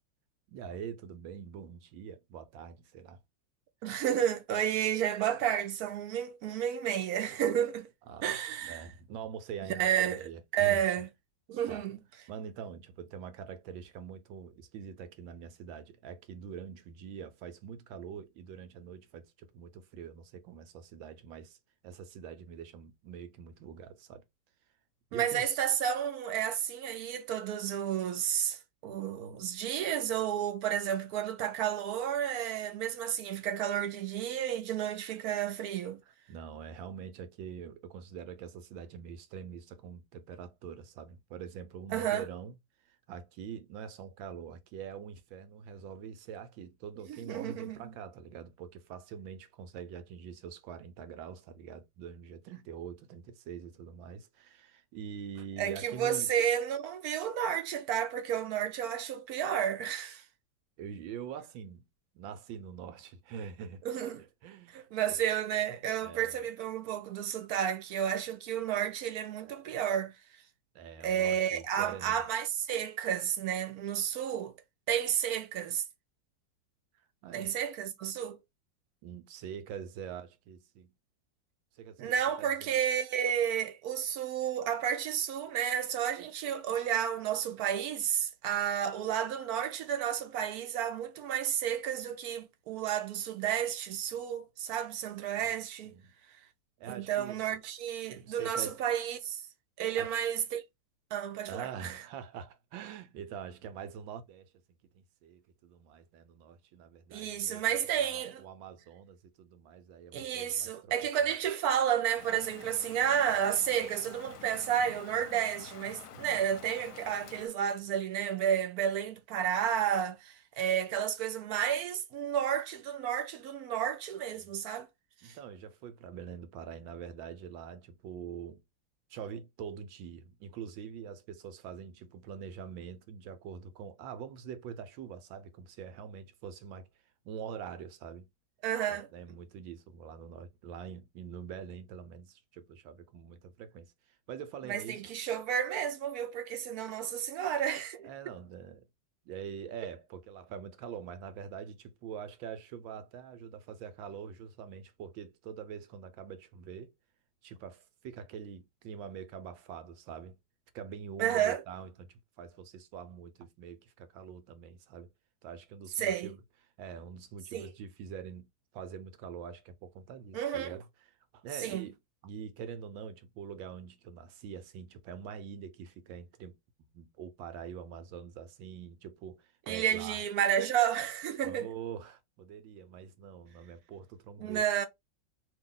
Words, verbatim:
E aí, tudo bem? Bom dia, boa tarde, sei lá. Oi, já é boa tarde, são uma, e- uma e meia. Ah, né? Não almocei Já ainda, bom é. dia. É. Tá. Mano, então, tipo, tem uma característica muito esquisita aqui na minha cidade. É que durante o dia faz muito calor e durante a noite faz, tipo, muito frio. Eu não sei como é a sua cidade, mas essa cidade me deixa meio que muito bugado, sabe? E eu Mas a penso, estação é assim aí todos os, os dias? Ou, por exemplo, quando tá calor, é mesmo assim, fica calor de dia e de noite fica frio? não, é realmente aqui eu eu considero que essa cidade é meio extremista com temperatura, sabe? Por exemplo, no Aham. verão, aqui não é só um calor, aqui é um inferno, resolve ser aqui. Todo quem morre vem pra cá, tá ligado? Porque facilmente consegue atingir seus quarenta graus, tá ligado? Durante o dia trinta e oito, trinta e seis e seis e tudo mais. E É que aqui no você não viu o norte, tá? Porque o norte eu acho o pior. eu, eu assim, nasci no norte. Nasceu, né? Eu É, percebi pelo um pouco do sotaque. Eu acho que o norte ele é muito pior. é o norte, Há, há porém. mais secas, né? No sul tem secas. Tem secas no sul? Hum, Secas, eu acho que sim. Secas que você Não, está dizendo. porque o sul, a parte sul, né? É só a gente olhar o nosso país, a, o lado norte do nosso país há muito mais secas do que o lado sudeste, sul, sabe? Centro-oeste. Hum. Eu acho Então, o que se- norte do nosso secas. país, ele é Acho, mais. Tem... Ah, não pode falar. ah, então, acho que é mais o Nordeste, assim, que tem seca e tudo mais, né? No Norte, na verdade, Isso, meio que mas tem tem. o Amazonas e tudo mais, aí é uma coisa mais Isso. É que quando a tropical. gente fala, né, por exemplo, assim, ah, as secas, todo mundo pensa, ah, é o Nordeste, mas, né, tem aqu- aqueles lados ali, né, Be- Belém do Pará, é, aquelas coisas mais norte do norte do norte mesmo, sabe? Então, eu já fui para Belém do Pará e, na verdade, lá, tipo, chove todo dia. Inclusive, as pessoas fazem, tipo, planejamento de acordo com, ah, vamos depois da chuva, sabe? Como se realmente fosse uma, um horário, sabe? É, Aham. é muito disso, lá no norte, lá em, e no Belém, pelo menos, tipo, chove com muita frequência. Mas eu falei Mas tem nisso, que chover mesmo, viu? Porque senão, Nossa Senhora. é, não, né, e aí, é, porque lá faz muito calor, mas na verdade, tipo, acho que a chuva até ajuda a fazer calor justamente porque toda vez quando acaba de chover, tipo, fica aquele clima meio que abafado, sabe? Fica bem úmido e Aham. tal, então, tipo, faz você suar muito e meio que fica calor também, sabe? Então, acho que um dos Sei. motivos, é, um dos motivos Sim. de fizerem fazer muito calor, acho que é por conta disso, tá Uhum. ligado? É, Sim. e, e querendo ou não, tipo, o lugar onde que eu nasci, assim, tipo, é uma ilha que fica entre o Pará e o Amazonas, assim, tipo, é Ilha lá. de Marajó? Oh, poderia, mas não, o nome é Porto Trombeto. Não.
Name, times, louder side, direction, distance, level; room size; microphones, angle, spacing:
voice 1, 0.5-3.2 8.1-8.3 8.6-10.8 11.7-11.8 12.3-21.6 21.8-24.2 25.1-25.6 35.1-35.2 36.3-42.6 42.8-56.3 60.8-61.8 62.1-63.9 64.2-65.2 66.0-66.5 69.4-69.7 70.7-72.3 77.2-77.5 79.0-80.9 81.7-82.7 95.3-95.5 95.8-96.1 96.8-97.6 98.1-98.8 100.0-100.2 101.5-104.5 104.9-107.6 108.0-110.9 116.1-116.4 124.3-124.5 125.2-128.6 129.1-136.9 137.2-138.3 138.9-145.1 148.0-148.9 149.2-156.9 157.4-160.4 160.7-165.1 165.4-166.4 166.8-168.5 168.7-170.8 171.3-172.0 172.2-176.6 176.9-180.2 181.4-184.6, right 7 dB, 90° right, 1.4 m, -44 dB
voice 2, 3.8-7.9 8.2-8.8 9.7-10.2 10.5-11.1 11.5-12.0 25.1-36.0 41.9-42.3 47.1-47.9 55.6-60.2 63.8-64.2 64.7-70.2 71.0-74.5 74.9-75.8 77.3-78.4 82.0-95.9 96.9-99.4 99.8-100.6 101.1-102.0 107.1-108.4 110.1-124.9 125.2-125.4 138.6-139.1 144.7-148.1 161.2-161.6 166.0-166.3 167.5-167.7 170.3-170.8 171.6-171.9 179.7-181.7 184.4-184.9, right 9 dB, 70° right, 0.9 m, -31 dB
Rain, 112.2-117.5, left 9 dB, 70° left, 1.1 m, -49 dB
3.0 x 2.7 x 3.7 m
omnidirectional pair, 2.0 m